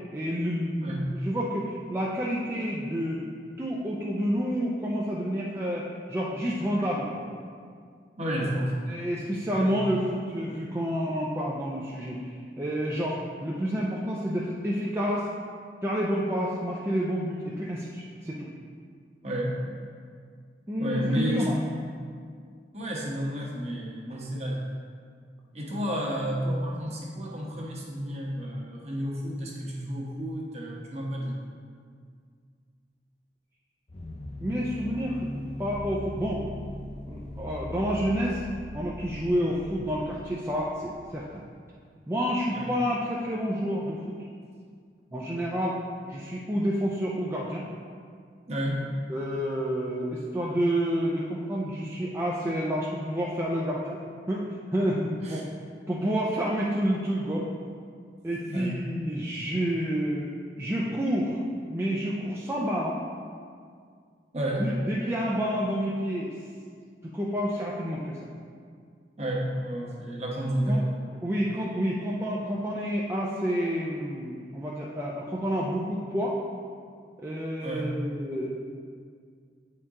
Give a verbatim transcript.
Et le- je vois que la qualité de tout autour de nous commence à devenir euh, genre juste vendable. Oui, je comprends. Et spécialement le foot, euh, vu qu'on en parle dans le sujet. Euh, genre, le plus important, c'est d'être efficace, faire les bonnes passes, marquer les bons buts, et puis ainsi de suite. C'est tout. Ouais, Hmm, ouais, c'est un peu mais dommage. ouais, c'est dommage, mais bon, c'est la vie. Et toi, euh, toi, par contre, c'est quoi ton premier souvenir euh, relié au foot? Est-ce que tu joues au foot? Euh, tu m'as pas dit. Mes souvenirs par rapport au foot, bon, euh, dans la jeunesse, on a tous joué au foot dans le quartier, ça, c'est certain. Moi, je suis Ouais, pas un très très bon joueur de foot. En général, je suis ou défenseur ou gardien. ouais, Euh, histoire de, de comprendre, je suis assez large pour pouvoir faire le gardien. pour, pour pouvoir fermer tout le, tout le goal. Et ouais, puis, je, je cours, mais je cours sans ballon. ouais, Dès dès qu'il y a un ballon dans mes pieds, je ne cours pas aussi rapidement que ça. ouais, ouais, c'est la conduite de Quand, balle. oui, quand, oui quand, on, quand on est assez, hum, on va dire, euh, quand on a beaucoup de poids, Ouais, euh,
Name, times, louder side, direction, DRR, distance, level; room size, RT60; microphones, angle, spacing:
voice 1, 0.1-0.9 1.2-3.2 3.6-7.2 8.9-12.2 12.6-15.3 15.8-18.5 20.7-21.0 21.3-21.6 26.4-26.6 34.4-36.4 37.1-38.4 38.7-41.4 42.1-44.2 45.1-45.8 46.1-47.6 49.1-54.0 54.3-55.4 55.9-57.5 58.2-60.3 60.6-61.4 61.7-63.0 64.6-66.3 67.1-68.2 70.7-70.8 71.2-76.4 77.2-78.5, equal, 15° right, -5 dB, 0.5 m, -29 dB
voice 2, 8.2-8.8 9.5-9.8 19.2-19.6 20.8-21.5 22.7-24.6 25.5-31.4 42.5-42.7 48.5-48.8 55.2-55.4 58.5-58.7 64.3-64.7 69.2-70.9 77.6-77.9, equal, 35° right, -3 dB, 1.1 m, -31 dB
sound 1, 33.9-41.1, left 2 dB, 35° left, 0.6 m, -40 dB
8.2 x 4.5 x 3.7 m, 2.1 s
head